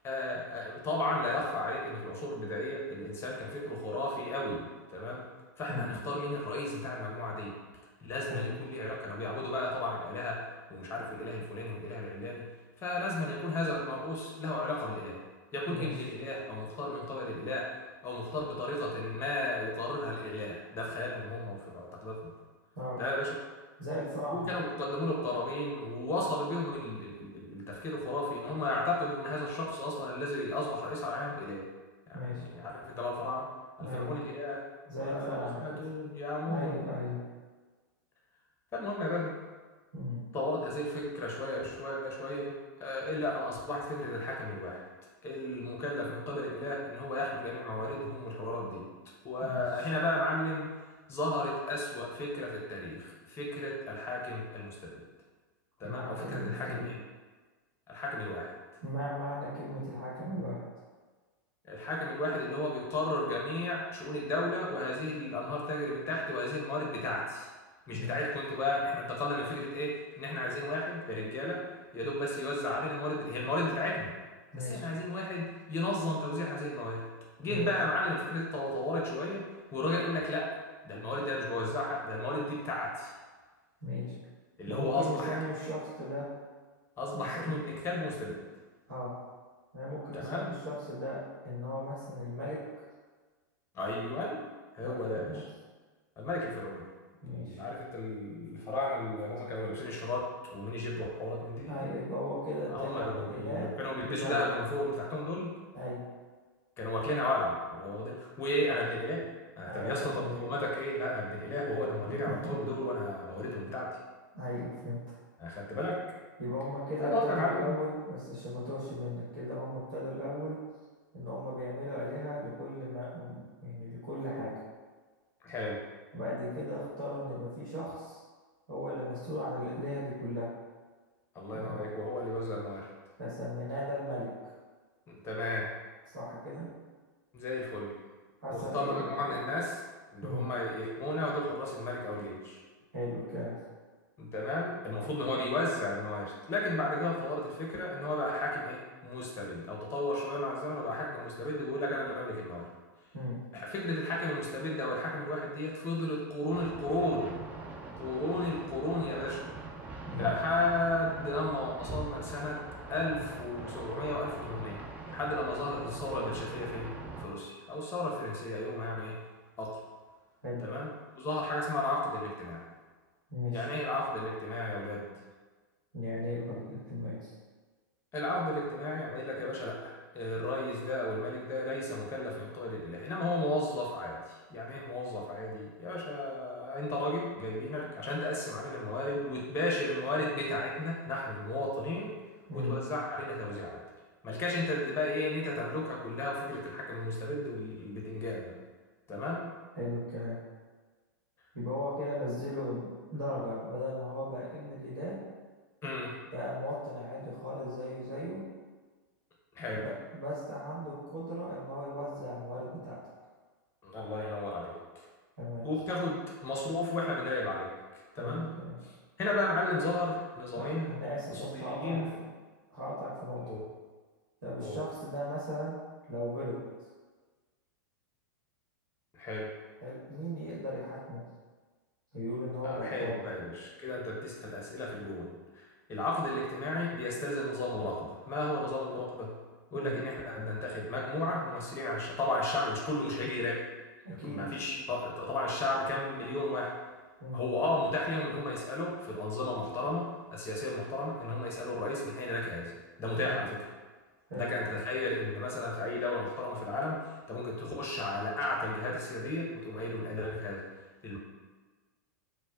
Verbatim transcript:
آآ طبعًا لا يخفى عليك إن في العصور البدائية الإنسان كان فكره خرافي أوي، تمام، فإحنا إمم. هنختار مين الرئيس بتاع المجموعة ديّة، لازمًا يكون ليه علاقة كانوا بيعبدوا بقى طبعًا الآلهة ومش عارف الإله الفلاني والإله العلاني، فلازمًا يكون هذا المرؤوس له علاقة بالإله، يكون ابن الإله أو مختار من قبل الإله أو مختار بطريقةٍ ما يقارنها الإله، ده في خيالهم هم وفي معتقداتهم. آه. لا يا باشا، زي الفراعنة. وكانوا بيقدموا له القرابين ووصلوا بيهم ال ال التفكير الخرافي إن هم يعتقدوا إن هذا الشخص أصلًا الذي أصبح رئيس على العالم إله. يعني ماشي. عارف أنت بقى الفراعنة الفرعون الإله زي الفراعنة. يعمون. أيوه أيوه. فالمهم يا باشا إمم. طوّرت هذه الفكرة شوية شوية شوية آآ إلى أن أصبحت فكرة الحاكم الواحد، المكلف من قبل الإله إن هو يحمي جميع مواليدهم والحوارات ديّة، وهنا بقى يا معلم ظهرت أسوأ فكرة في التاريخ، فكرة الحاكم المستبد، تمام، أو فكرة الحاكم إيه؟ الحاكم الواحد. ما معنى كلمة الحاكم الواحد؟ الحاكم الواحد اللي هو بيقرر جميع شؤون الدولة وهذه الأنهار تجري من تحت وهذه الموارد بتاعتي، مش بتاعتكم أنتم بقى، إحنا انتقلنا من فكرة إيه؟ إن إحنا عايزين واحد كرجالة يا دوب بس يوزع علينا الموارد، هي الموارد بتاعتنا، بس إحنا عايزين واحد ينظم توزيع هذه الموارد. جه بقى يا معلم فكرة تطورت شوية والراجل يقول لك لأ، ده الموارد دي أنا مش باوزعها، ده الموارد دي بتاعتي. ماشي. اللي هو أصبح الشخص ده أصبح حاكم الكلب مستبد. آه. يعني ممكن تسأل الشخص ده إن هو مثلًا الملك. أيوه هو ده يا باشا. الملك الفرعوني. ماشي. عارف أنت الفراعنة اللي هم كانوا لابسين الشراط ومين يجيب وحوارات من دي؟ أيوه يبقى هو كده هم كانوا بيلبسوا دهب من فوق بتاعتهم دول. أيوه. كانوا واكلين عوالم وإيه أنا ابن الإله؟ طب يا اسطى طب مهمتك إيه؟ لا أنا ابن الإله وهو اللي موليني على طول دول وأنا مواليدهم بتاعتي. أيوه فهمت. أخدت بالك؟ يبقى هم كده ابتدوا الأول بس عشان ما توهش منك كده هم ابتدوا الأول إن هم بيعملوا آلهة لكل ما يعني لكل حاجة. حلو. وبعد كده اختاروا إن يبقى في شخص هو اللي مسؤول عن الآلهة دي كلها. الله ينور عليك وهو اللي يوزع الموارد. فسميناه ده الملك. تمام. صح كده؟ زي الفل. واختاروا مجموعة من الناس اللي هم يحمونا ودول حراس الملك أو الجيش. حلو كده. تمام، المفروض ان هو بيوزع الموارد، لكن بعد كده اتطورت الفكره ان هو بقى حاكم ايه؟ مستبد، او تطور شويه مع الزمن بقى حاكم مستبد بيقول لك انا اللي بملك الموارد. فكره الحاكم المستبد او الحاكم الواحد ديت فضلت قرون القرون قرون القرون يا باشا لحد لما وصلنا لسنه ألف وسبعمية و ألف وثمانمية لحد لما ظهرت الثوره البلشفيه في روسيا او الثوره الفرنسيه يومها يعني ايه؟ اقوى. تمام؟ وظهر حاجه اسمها العقد الاجتماعي. يعني ايه العقد الاجتماعي يا ولاد؟ يعني ايه العقد الاجتماعي؟ العقد الاجتماعي قال لك يا باشا لا الرئيس ده او الملك ده ليس مكلف من قبل الإله، انما هو موظف عادي. يعني ايه موظف عادي؟ يا باشا انت راجل جايبينك عشان تقسم علينا الموارد وتباشر الموارد بتاعتنا نحن المواطنين وتوزعها علينا توزيع عادي. مالكاش انت بقى ايه ان انت تملكها كلها وفكره الحاكم المستبد والبتنجان ده. تمام؟ حلو الكلام. يبقى هو كده نزله درجة بدل ما هو بقى ابن الإله بقى مواطن عادي خالص زيه زيه. حلو. بس عنده القدرة إن هو يوزع الموارد بتاعتك. الله ينور عليك. تمام. وبتاخد مصروف وإحنا بنراقب عليك. تمام؟ هنا بقى معلم ظهر نظامين اقتصاديين. هقطعك في نقطة. طب الشخص ده مثلا لو غلط. حلو. مين يقدر يحاكمه؟ يقول ان هو حلو بقى كده انت بتسال اسئله في الجول. العقد الاجتماعي بيستلزم نظام مراقبه، ما هو نظام المراقبه؟ يقول لك ان احنا هننتخب مجموعه ممثلين عن الشعب، طبعا الشعب مش كله مش هيجي يراقب. ما فيش طبعا الشعب كام مليون واحد. هو اه متاح لهم ان هم يسالوا في الانظمه المحترمه السياسيه المحترمه ان هم يسالوا الرئيس من اين لك هذا؟ ده متاح على فكره. لك ان تتخيل ان مثلا في اي دوله محترمه في العالم انت ممكن تخش على اعتى الجهات السياديه وتقوم قايل له من اين لك هذا؟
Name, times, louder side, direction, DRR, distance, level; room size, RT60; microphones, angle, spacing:
voice 1, 0.0-5.3 5.6-7.6 8.0-10.4 10.7-12.5 12.8-15.2 15.5-17.7 18.0-22.3 23.0-23.4 24.3-31.7 32.1-33.5 33.8-34.6 35.0-37.0 38.7-39.4 40.3-42.5 42.8-44.8 45.2-48.8 49.2-50.7 51.1-55.0 55.8-57.0 57.9-58.5 61.7-67.5 67.9-71.6 71.9-74.1 74.5-77.1 77.4-80.6 80.8-83.1 84.6-85.7 87.0-88.4 90.1-90.5 93.7-95.5 96.2-96.8 97.3-101.8 102.7-105.5 106.8-109.3 109.6-114.0 115.4-116.0 117.0-117.8 125.4-125.8 131.3-132.9 135.1-135.7 137.3-138.0 138.5-139.7 140.1-142.6 144.2-152.7 153.5-157.4 158.0-159.5 160.1-162.6 162.9-164.8 165.1-169.2 169.6-169.8 170.6-172.7 173.5-175.1 178.1-192.1 192.5-193.8 194.2-198.6 199.1-199.5 205.8-206.2 209.5-209.9 213.8-214.7 215.6-218.5 219.2-220.9 221.3-222.1 223.4-223.6 224.6-224.8 229.1-229.5 232.6-239.4 239.7-243.6 244.1-246.7 247.3-252.7 253.0-253.6 254.3-260.6 261.0-261.2, left 2 dB, 25° left, -2 dB, 0.6 m, -34 dB
voice 2, 23.8-24.5 32.1-32.4 33.8-34.1 34.9-35.8 36.4-37.2 39.9-40.2 49.4-49.9 55.8-56.8 58.8-60.6 67.9-68.1 74.5-74.9 77.4-77.7 83.8-84.1 84.7-86.3 87.1-87.6 88.9-89.1 89.7-92.6 94.8-95.4 97.2-97.6 101.7-103.7 104.0-104.4 105.7-106.0 109.6-110.4 112.1-112.5 114.3-115.0 116.4-120.6 121.1-124.5 126.1-128.2 128.7-130.5 131.5-131.8 133.2-134.5 136.1-136.7 138.4-139.4 140.2-140.5 142.9-143.6 153.1-153.4 160.1-160.3 170.4-170.6 173.3-173.7 175.9-177.3 192.5-192.8 199.7-200.4 201.5-205.2 206.3-208.4 209.7-213.0 215.4-215.7 218.2-218.8 220.5-222.0 222.7-223.4 224.4-225.8 226.1-226.5 229.8-231.2 232.1-233.2 239.7-240.0 244.0-244.4 247.2-247.5 253.2-253.4 254.3-254.5, left 1 dB, 70° right, -8 dB, 1.2 m, -37 dB
sound 1, 156.5-167.3, right 3 dB, 15° right, 0.4 m, -43 dB
4.1 x 2.1 x 2.2 m, 1.4 s
figure-of-eight pair, 95°, 11 cm